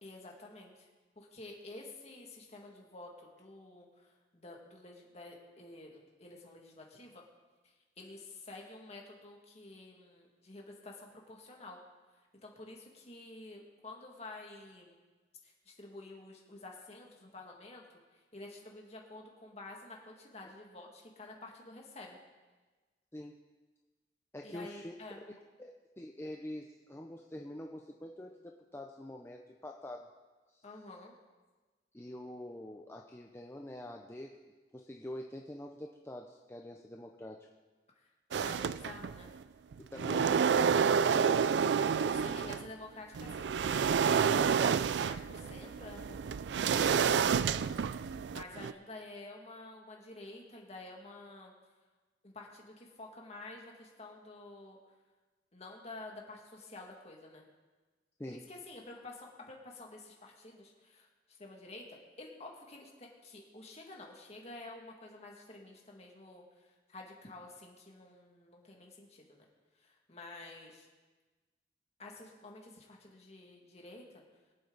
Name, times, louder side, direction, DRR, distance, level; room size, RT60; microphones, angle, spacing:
voice 1, 0.0-0.9 1.2-7.2 7.6-11.8 12.4-15.0 15.4-17.8 18.1-22.2 24.4-25.2 30.6-31.1 37.9-39.3 41.9-47.7 48.0-51.5 52.2-54.8 55.5-57.5 58.3-69.5 69.8-70.9 72.0-74.2, left 2 dB, 35° left, 0 dB, 2.2 m, -50 dB
voice 2, 24.3-25.0 25.6-30.1 30.5-30.6 31.9-34.4 34.7-37.5 39.9-42.5 58.2-58.4, left 1 dB, 15° left, 1 dB, 0.6 m, -46 dB
sound 1, 38.3-39.3 39.7-42.7 43.1-48.7, right 7 dB, 70° right, 0.4 m, -29 dB
22.5 x 8.4 x 4.0 m, 1.3 s
head